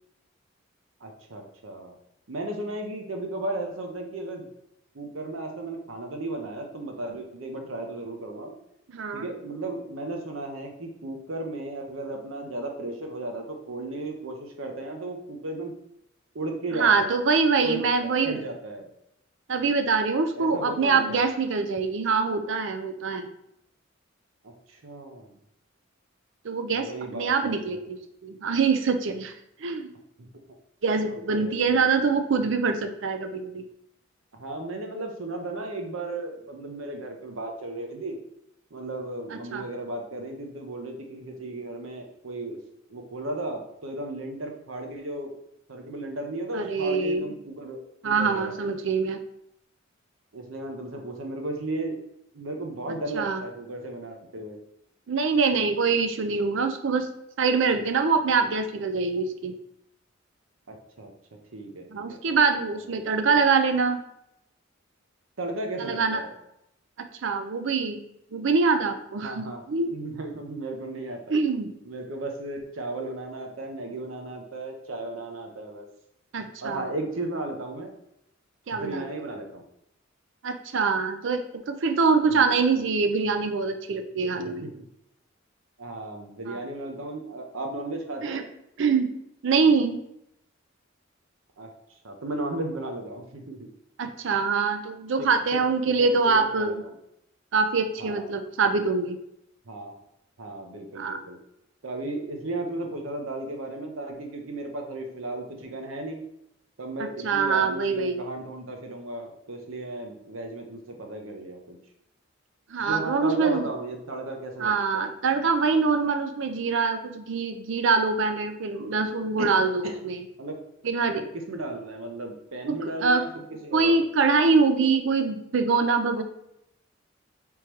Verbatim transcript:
अच्छा अच्छा। मैंने सुना है कि कभी कभार ऐसा होता है कि अगर कुकर में, आज तक मैंने खाना तो नहीं बनाया, तुम बता रहे हो, एक बार ट्राई तो जरूर करूंगा। ठीक है, हाँ। मतलब मैंने सुना है कि कुकर में अगर अपना ज्यादा प्रेशर हो जाता है तो खोलने की कोशिश करते हैं ना, तो वो कुकर एकदम उड़ के हाँ, जाता है, तो वही वही फट मैं जाता वही फट जाता है। तभी बता रही हूँ, उसको ऐसा अपने होता है आप क्या? गैस निकल जाएगी। हाँ, होता है होता है। अच्छा। तो वो गैस वही अपने बात आप सही है। निकलेगी उसकी। हाँ, ये सच है। गैस बनती है ज्यादा तो वो खुद भी फट सकता है कभी कभी। हाँ मैंने मतलब सुना था ना एक बार, मतलब मेरे घर पे बात चल रही थी, मतलब मम्मी अच्छा। वगैरह बात कर रही थी तो बोल रही थी कि किसी के घर में कोई उस- वो खोल रहा था, तो एकदम लेंटर फाड़ के, जो सर्किट में लेंटर नहीं होता, वो अरे। फाड़ के एकदम कुकर हाँ निकल हाँ, गया। समझ गई मैं। इसलिए मैंने तुमसे पूछा, मेरे को इसलिए मेरे को बहुत डर अच्छा। लगता है कुकर से बनाते हुए। नहीं नहीं नहीं, कोई इशू नहीं होगा, उसको बस साइड में रख देना, वो अपने आप गैस निकल जाएगी उसकी। अच्छा अच्छा, ठीक है हाँ, ठीक है। उसके बाद वो उसमें तड़का लगा लेना। तड़का तड़का कैसे लगाना। लगता है? अच्छा, वो भी वो भी नहीं आता आपको? हाँ हाँ मेरे को नहीं आता। मेरे को बस चावल बनाना आता है, मैगी बनाना आता है, चाय बनाना आता है बस। और अच्छा। हाँ, एक चीज बना लेता हूँ मैं, क्या बना बिरयानी लेते? बना लेता हूँ। अच्छा। तो तो फिर तो और कुछ आना ही नहीं चाहिए, बिरयानी बहुत अच्छी लगती है खाने में। हाँ हाँ। बिरयानी बना लेता हूँ। आप नॉनवेज खाते हो? नहीं। अच्छा, तो मैं नॉनवेज बना लेता हूँ। अच्छा, हाँ, तो जो चिक, खाते हैं चिक, उनके लिए चिकन तो चिकन आप बना लेता हूँ। काफी अच्छे हाँ मतलब साबित होंगे। हाँ हाँ, बिल्कुल बिल्कुल। हाँ। तो अभी इसलिए मैं तुमसे पूछ रहा था दाल के बारे में, ताकि क्योंकि मेरे पास अभी फिलहाल तो चिकन है नहीं, तब मैं अच्छा, इतनी हाँ, आराम वही से वही। कहाँ ढूंढता फिरूंगा, तो इसलिए मैं वेज में तुमसे पता कर लिया कुछ। तो हाँ, हाँ, तो अब उसमें। तड़का बताओ, ये तड़का कैसे लगता है? हाँ, तड़का वही नॉर्मल, उसमें जीरा कुछ घी घी डालो पहले, फिर लहसुन वो डाल दो उसमें। मतलब फिर हरी। किस में डालना है, मतलब पैन में कुक- अ, डालना है या फिर किसी और? कोई कढ़ाई होगी, कोई भिगोना भगो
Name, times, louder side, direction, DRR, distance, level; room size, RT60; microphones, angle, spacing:
voice 1, 1.0-2.0 2.3-4.5 4.9-8.5 9.1-15.7 16.3-17.1 17.6-17.8 18.2-18.9 20.4-21.2 24.4-25.3 26.7-27.8 30.2-30.3 31.0-31.8 34.4-38.2 38.7-42.6 42.9-45.3 45.7-48.5 50.3-52.0 52.3-54.6 60.7-61.1 61.5-62.4 63.0-63.1 65.4-66.3 69.2-71.2 71.8-75.9 76.6-77.9 78.7-79.7 82.3-82.6 84.4-84.8 85.8-88.4 91.6-91.7 92.0-93.7 95.2-96.9 98.0-98.4 99.7-99.9 100.4-101.4 101.8-106.2 106.8-111.8 112.8-115.1 119.4-119.5 119.8-119.9 120.4-120.6 121.1-124.0, right 2 dB, 90° right, 3 dB, 0.8 m, -35 dB
voice 2, 8.9-9.2 16.7-18.4 19.5-23.3 26.4-29.3 29.6-29.9 30.8-33.6 39.3-39.7 46.5-47.3 48.0-49.2 53.1-53.4 55.1-57.1 57.4-59.5 61.9-64.0 65.8-66.2 67.2-68.0 68.3-70.0 71.3-71.7 76.3-76.9 78.7-79.1 80.4-84.7 86.5-86.6 88.2-88.4 88.8-89.1 89.4-90.0 94.0-96.8 97.5-99.2 101.0-101.2 107.0-108.2 112.7-113.7 114.6-120.2 120.8-121.2 122.7-123.2 123.7-126.2, right 4 dB, 65° right, 8 dB, 0.5 m, -24 dB
3.5 x 3.1 x 4.5 m, 0.78 s
head